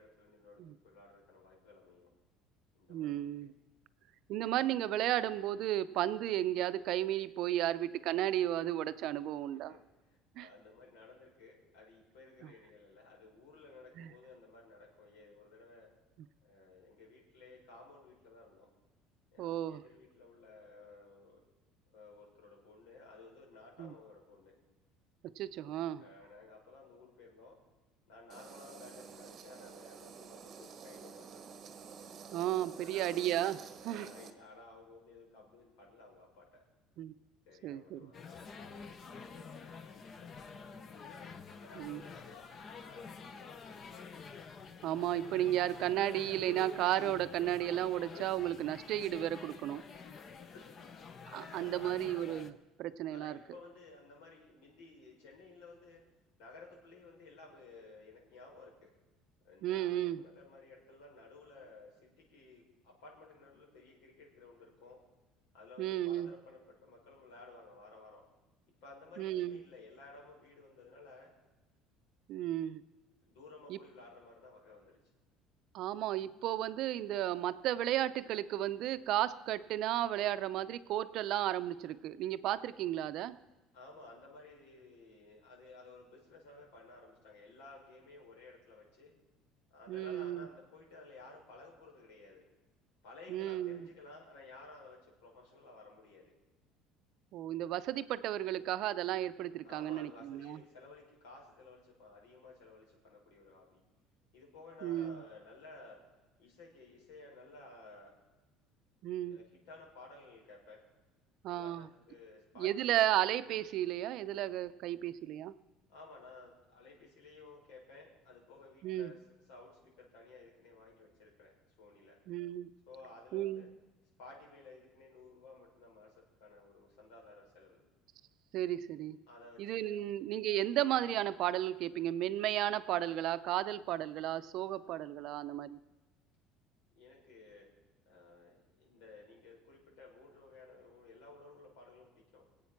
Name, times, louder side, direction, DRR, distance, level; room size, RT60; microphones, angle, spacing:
voice 1, 0.0-2.1 2.7-3.3 4.4-4.6 9.5-15.9 16.4-18.7 19.3-21.4 21.9-24.5 26.0-27.6 28.1-31.6 32.8-33.4 33.8-36.6 37.4-39.7 41.4-44.0 50.5-52.0 53.1-56.0 56.4-58.9 59.4-65.0 65.5-68.2 68.8-71.3 73.2-75.0 83.7-89.1 89.7-92.4 93.0-96.3 99.6-103.8 104.3-106.0 106.4-108.2 109.3-110.8 111.5-112.9 115.9-121.5 121.8-122.2 122.9-123.7 124.2-126.1 126.4-127.8 129.3-130.0 137.0-137.7 138.1-142.4, left 3 dB, 85° left, -1 dB, 6.0 m, -56 dB
voice 2, 2.9-3.5 4.3-9.7 10.4-10.5 12.4-12.5 14.0-14.1 19.4-19.8 23.8-23.9 25.4-26.0 32.3-33.6 33.8-34.1 37.0-37.1 37.6-38.1 41.8-42.0 44.8-49.8 51.3-53.3 59.6-60.2 65.8-66.3 69.2-69.6 72.3-72.8 73.7-73.8 75.7-83.4 89.9-90.4 93.3-93.8 97.3-100.6 104.8-105.2 109.0-109.4 111.4-111.9 112.6-115.5 118.8-119.1 122.3-122.7 123.3-123.7 128.5-129.2 129.6-135.8, right 13 dB, 45° right, 13 dB, 0.6 m, -34 dB
sound 1, 28.3-34.3, right 6 dB, 30° right, 1.0 m, -50 dB
sound 2, 38.1-52.5, left 5 dB, 30° left, 0.7 m, -49 dB
24.0 x 8.5 x 5.9 m, 1.1 s
cardioid pair, 170°, 0 cm